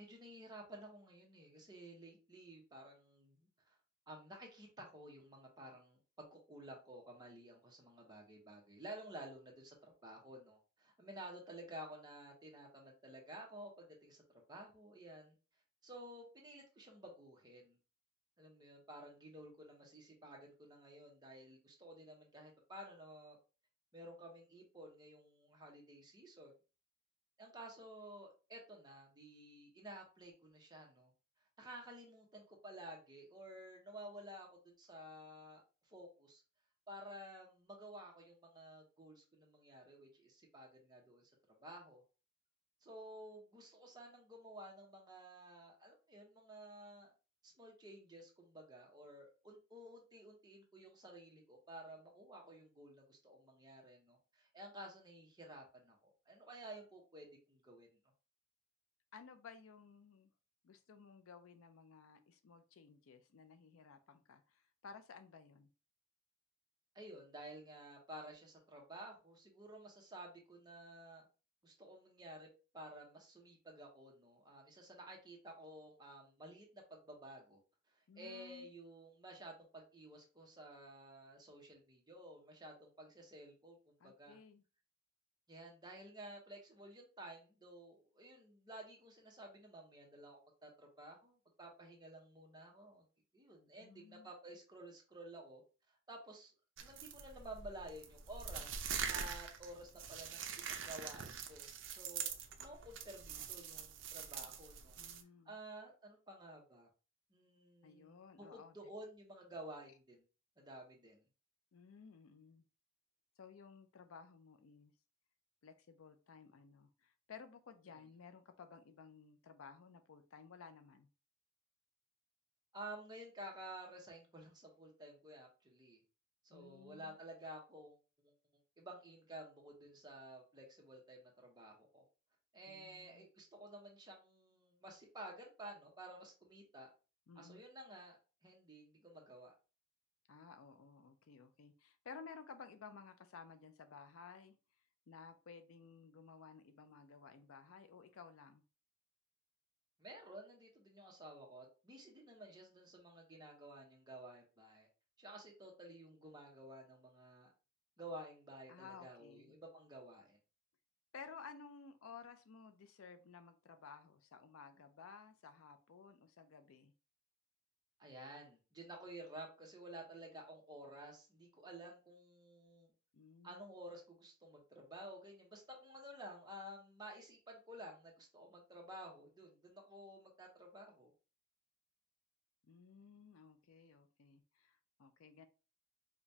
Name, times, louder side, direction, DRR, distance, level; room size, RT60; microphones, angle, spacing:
voice 1, 0.0-3.8 4.1-15.3 15.8-17.8 18.4-23.4 23.9-26.5 27.4-31.1 31.6-36.4 36.9-42.0 42.8-47.1 47.4-58.0 66.9-71.2 71.6-72.5 72.7-77.6 77.9-84.4 85.5-93.0 93.3-95.6 95.9-96.5 96.8-102.3 102.6-105.0 105.5-106.9 107.3-110.2 110.6-111.2 122.7-126.0 126.4-128.0 128.2-128.3 128.8-132.0 132.5-136.9 137.4-138.2 138.4-139.5 150.0-154.9 155.2-157.5 158.0-160.4 168.0-172.9 173.4-181.1, right 1 dB, 20° right, 0 dB, 0.8 m, -53 dB
voice 2, 59.1-60.3 60.6-65.7 78.1-78.7 84.0-84.6 93.8-94.3 105.0-105.6 107.8-108.7 111.7-112.6 113.4-114.9 115.6-121.1 126.5-127.2 132.7-133.3 137.3-137.6 140.3-144.6 145.1-148.6 158.7-159.6 161.1-166.9 173.1-173.7 182.6-185.5, left 5 dB, 80° left, 10 dB, 0.4 m, -56 dB
sound 1, 96.8-105.2, right 7 dB, 60° right, 0.5 m, -44 dB
4.9 x 2.2 x 2.7 m, 0.33 s
head